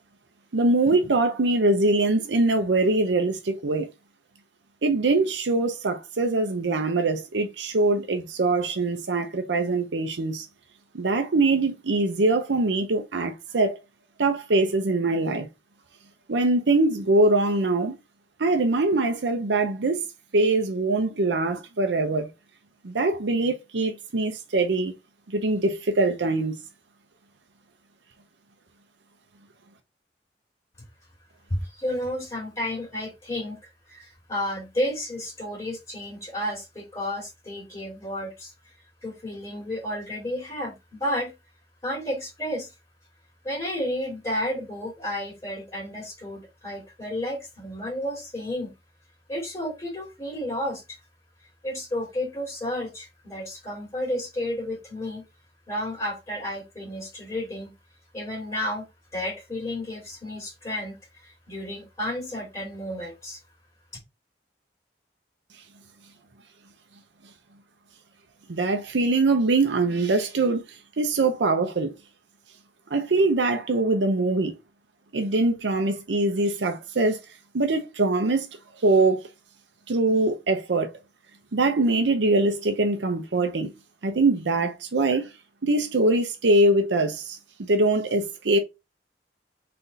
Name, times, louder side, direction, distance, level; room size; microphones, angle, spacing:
voice 1, 0.5-3.9 4.8-10.5 10.9-13.8 14.2-15.5 16.3-18.0 18.4-20.0 20.3-22.3 22.8-24.9 25.3-26.6 68.5-72.0 72.9-74.6 75.1-77.2 77.5-78.5 78.8-79.3 79.9-80.9 81.5-83.7 84.0-85.3 85.6-88.6, right 2 dB, 90° right, 0.7 m, -23 dB
voice 2, 31.5-38.5 39.0-40.7 41.0-41.3 41.8-42.7 43.4-48.7 49.3-51.0 51.6-55.2 55.7-57.7 58.1-58.8 59.1-63.4, left 1 dB, 20° left, 2.4 m, -32 dB
4.0 x 3.3 x 3.9 m
head